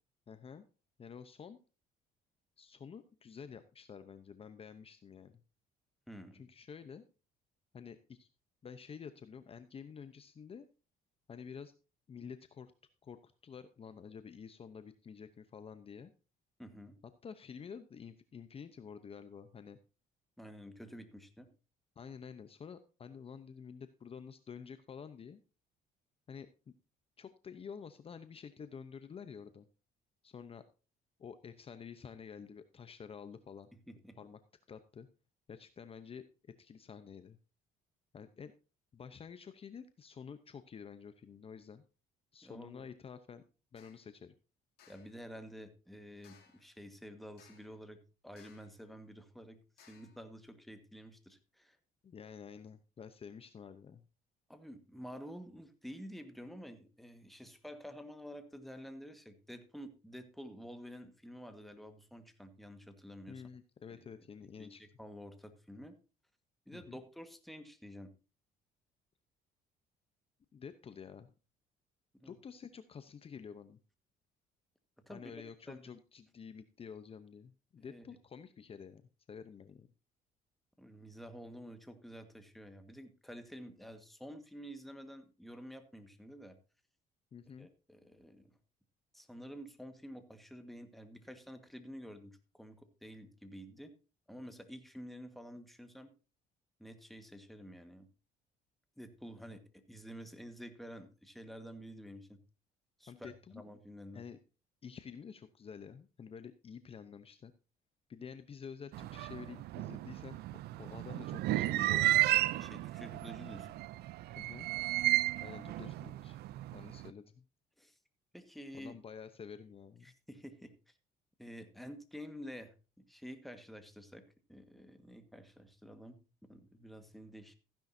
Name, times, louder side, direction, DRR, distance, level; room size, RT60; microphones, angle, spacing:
voice 1, 0.3-0.7 1.0-1.6 2.6-5.4 6.3-7.0 7.7-8.3 8.6-10.7 11.3-11.7 12.1-12.7 13.0-16.1 17.2-19.8 22.0-25.4 26.3-26.7 27.2-29.7 30.2-30.6 31.2-33.7 34.2-34.4 34.7-35.1 35.5-36.3 36.6-37.4 38.1-38.5 38.9-41.8 42.3-43.4 43.7-44.3 52.0-54.0 63.3-64.8 66.7-67.0 70.5-71.3 72.2-73.8 75.1-79.0 79.3-79.9 87.3-87.7 103.1-103.6 104.1-104.4 104.8-107.5 108.1-110.4 110.8-112.2 114.4-114.7 115.4-116.4 116.7-117.4 118.7-120.1, left 6 dB, 35° left, 11 dB, 0.8 m, -49 dB
voice 2, 6.1-6.4 16.6-17.0 20.4-21.5 33.7-34.2 42.4-42.9 44.9-51.8 54.5-63.4 63.9-64.0 64.6-65.9 66.7-68.1 72.1-72.4 75.1-75.9 77.8-78.2 80.8-86.6 87.6-88.6 89.1-93.9 94.3-96.1 96.8-98.1 99.0-102.4 103.0-104.3 112.5-113.8 115.3-115.7 117.8-117.9 118.3-119.0 120.0-120.7 121.4-127.5, equal, ahead, 7 dB, 1.6 m, -50 dB
sound 1, 43.8-44.1 44.8-45.2 46.2-46.7 47.4-47.8 48.4-48.8 49.8-50.2, left 8 dB, 70° left, 2.7 m, -63 dB
sound 2, 108.9-117.1, right 17 dB, 70° right, 0.5 m, -33 dB
14.5 x 10.5 x 2.7 m, 0.33 s
cardioid pair, 110°, 17 cm